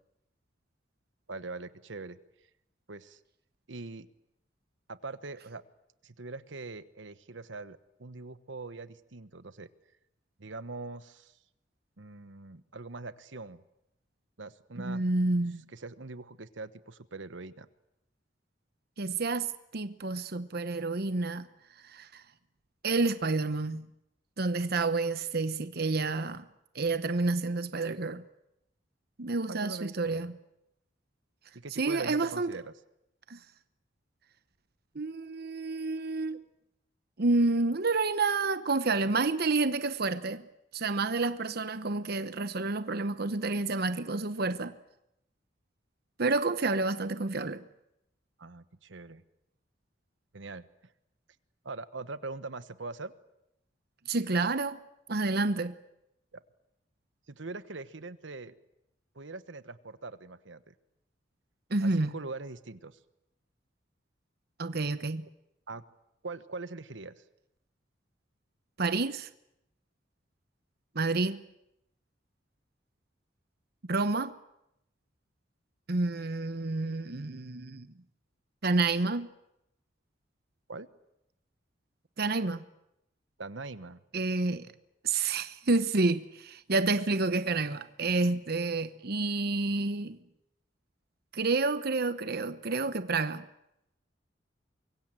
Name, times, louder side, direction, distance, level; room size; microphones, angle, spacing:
voice 1, 1.3-2.2 2.9-3.2 3.7-4.1 4.9-5.6 6.0-9.7 10.4-11.4 12.0-13.6 14.4-15.0 15.7-17.7 29.5-30.3 31.5-32.7 48.4-49.2 50.3-50.7 51.6-53.1 56.3-56.4 57.3-58.5 59.1-60.7 61.8-63.0 65.7-65.8 66.2-67.2 80.7-80.9 83.4-84.0, right 3 dB, 85° right, 1.2 m, -42 dB
voice 2, 14.8-15.6 19.0-21.5 21.8-22.2 22.8-23.9 24.4-26.5 26.7-28.2 29.2-30.3 31.8-32.6 33.3-33.4 34.9-36.4 37.2-40.5 40.7-44.8 46.2-47.6 54.1-54.8 55.1-55.8 61.7-62.1 64.6-65.2 68.8-69.3 70.9-71.4 73.9-74.3 75.9-77.9 78.6-79.3 82.2-82.6 84.1-84.7 85.0-90.2 91.3-93.4, right 3 dB, 55° right, 1.0 m, -29 dB
25.0 x 23.0 x 9.0 m
head